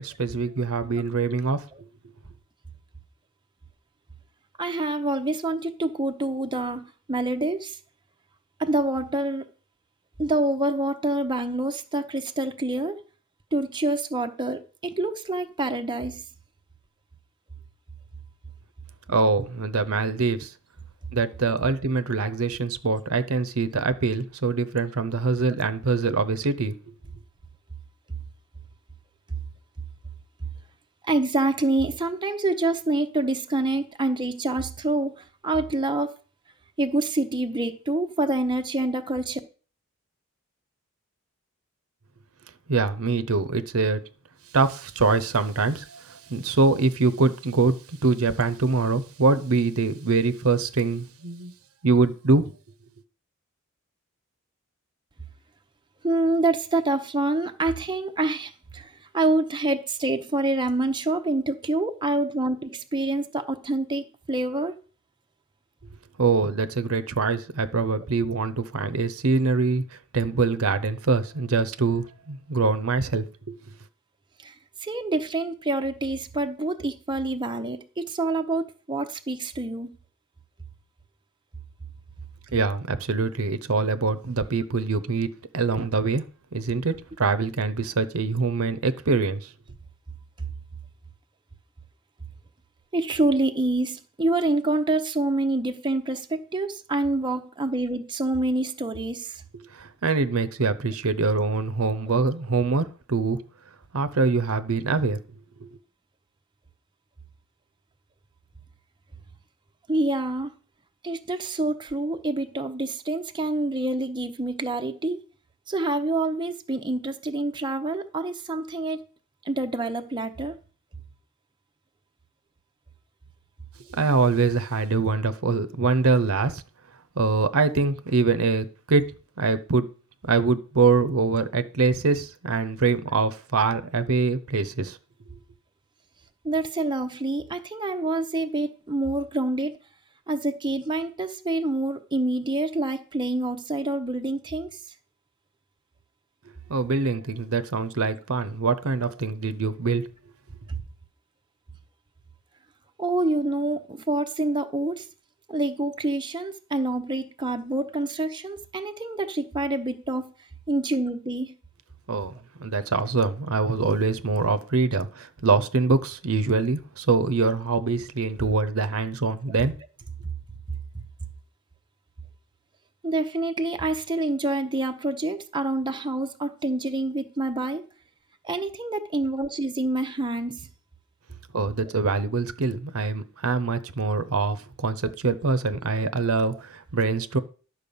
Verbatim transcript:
Specific you have been dreaming of? I have always wanted to go to the Maldives and the water, the overwater bungalows, the crystal clear, turquoise water. It looks like paradise. Oh, the Maldives. That the ultimate relaxation spot. I can see the appeal, so different from the hustle and bustle of a city. Exactly. Sometimes you just need to disconnect and recharge through. I would love a good city break too for the energy and the culture. Yeah, me too. It's a tough choice sometimes. So, if you could go to Japan tomorrow, what be the very first thing you would do? Hmm, that's the tough one. I think I I would head straight for a ramen shop in Tokyo. I would want to experience the authentic flavor. Oh, that's a great choice. I probably want to find a scenery temple garden first, just to ground myself. See different priorities, but both equally valid. It's all about what speaks to you. Yeah, absolutely. It's all about the people you meet along the way, isn't it? Travel can be such a human experience. It truly is. You will encounter so many different perspectives and walk away with so many stories. And it makes you appreciate your own homework, homework too after you have been away. Yeah, is that so true? A bit of distance can really give me clarity. So, have you always been interested in travel, or is something it that developed later? I always had a wonderful wanderlust. Uh, I think even a kid, I put I would pore over atlases and dream of far away places. That's a lovely. I think I was a bit more grounded as a kid. My interests were more immediate, like playing outside or building things. Oh, building things, that sounds like fun. What kind of things did you build? Oh, you know, forts in the woods, Lego creations, elaborate cardboard constructions, anything that required a bit of ingenuity. Oh, that's awesome. I was always more of reader, lost in books usually. So your hobbies lean towards the hands-on then? Definitely, I still enjoy their projects around the house or tinkering with my bike. Anything that involves using my hands. Oh, that's a valuable skill. I'm I'm much more of conceptual person. I allow brainstorm.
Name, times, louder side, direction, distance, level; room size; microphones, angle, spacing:
voice 1, 0.0-1.9 19.1-20.5 21.1-26.7 42.7-44.0 44.5-51.5 51.8-52.5 66.2-73.6 82.5-85.3 85.5-86.2 86.5-89.5 99.7-103.4 103.9-105.2 105.6-105.7 123.9-126.6 127.2-129.0 129.4-129.9 130.2-135.0 146.7-150.0 162.1-162.3 162.6-169.7 181.5-187.4, right 4 dB, 85° right, 0.8 m, -24 dB
voice 2, 4.6-7.8 8.6-9.5 10.2-13.0 13.5-16.2 31.1-36.1 36.8-39.4 56.0-64.8 74.4-74.5 74.8-79.9 92.9-99.4 109.9-110.6 111.0-115.2 115.7-119.0 119.4-120.6 136.4-139.7 140.3-144.8 153.0-155.1 155.5-160.3 160.7-161.6 170.9-171.0 173.0-177.8 178.4-180.6, right 2 dB, 20° right, 0.7 m, -27 dB
11.0 x 4.6 x 7.0 m
head